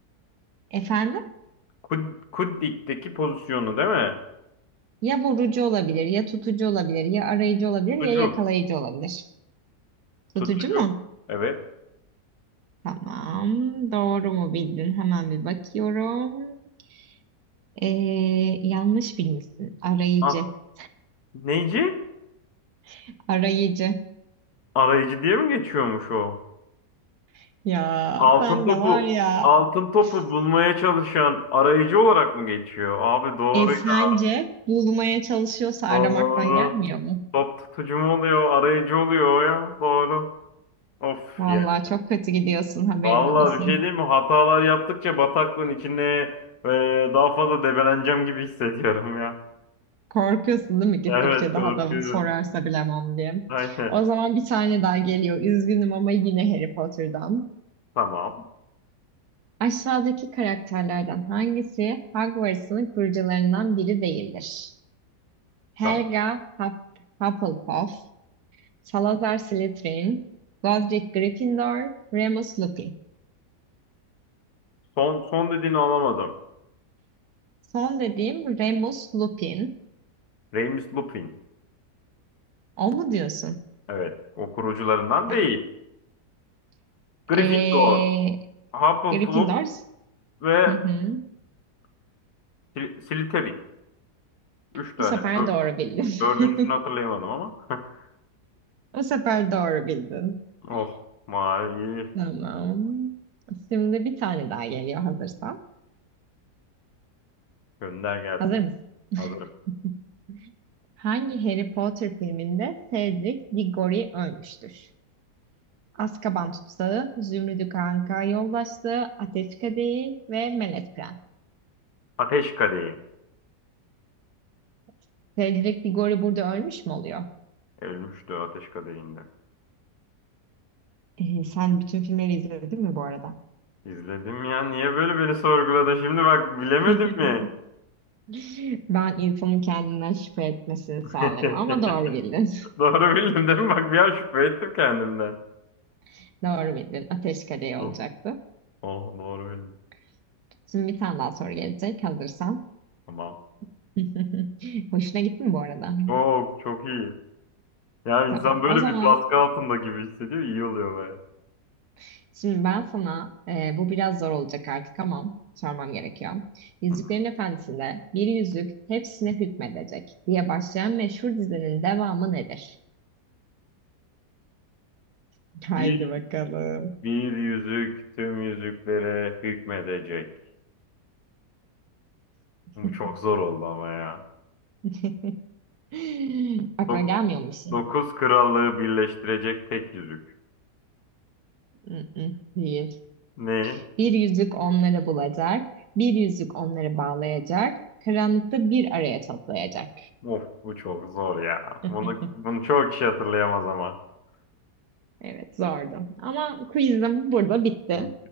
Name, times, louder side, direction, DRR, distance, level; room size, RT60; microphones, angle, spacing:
voice 1, 0.7-1.3 5.0-9.2 10.3-11.0 12.8-16.6 17.8-20.5 20.8-20.9 22.9-24.0 27.6-29.5 33.5-37.3 41.4-43.7 50.1-51.1 51.4-57.4 59.6-64.7 65.8-66.7 67.2-68.0 68.9-70.3 70.6-72.9 77.7-79.7 82.8-83.6 85.4-85.5 87.3-88.4 89.1-89.8 90.7-91.2 95.0-96.7 98.9-100.4 102.1-103.2 103.5-105.6 108.4-108.8 109.1-109.9 110.3-110.5 111.0-114.9 116.0-121.1 125.4-127.3 131.2-133.4 136.9-137.5 138.3-142.7 146.1-148.4 150.7-152.7 154.0-156.2 158.5-159.2 162.0-165.3 165.6-172.7 175.6-176.9 182.8-183.0 184.8-185.3 185.9-187.8 191.9-192.9 194.0-195.7 196.0-200.1 201.8-202.3 205.2-208.1, right 8 dB, 65° right, 10 dB, 1.2 m, -26 dB
voice 2, 1.9-4.2 8.0-8.3 10.7-10.8 11.3-11.6 20.2-20.4 21.3-22.0 24.7-26.4 28.2-29.1 29.4-34.1 35.9-36.7 37.3-40.3 41.0-41.7 43.0-46.4 46.6-49.3 51.1-52.2 53.5-53.9 58.0-58.3 65.8-66.0 75.0-76.3 80.5-81.3 83.9-85.6 87.3-88.0 88.7-89.5 90.4-90.8 92.8-93.6 94.7-95.5 96.2-97.9 100.7-100.9 101.3-102.1 107.8-108.4 109.2-109.5 122.2-123.0 127.8-129.2 133.9-137.4 141.2-141.8 142.8-145.4 147.8-147.9 148.8-149.7 153.1-153.3 156.1-157.1 158.0-161.2 175.8-176.0 177.0-180.3 182.8-184.2 186.9-187.0 187.7-190.2 193.4-193.8 200.2-203.9 208.0-208.1, left 5 dB, 65° left, 8 dB, 1.4 m, -23 dB
9.3 x 6.7 x 6.9 m, 0.83 s
omnidirectional pair, 1.8 m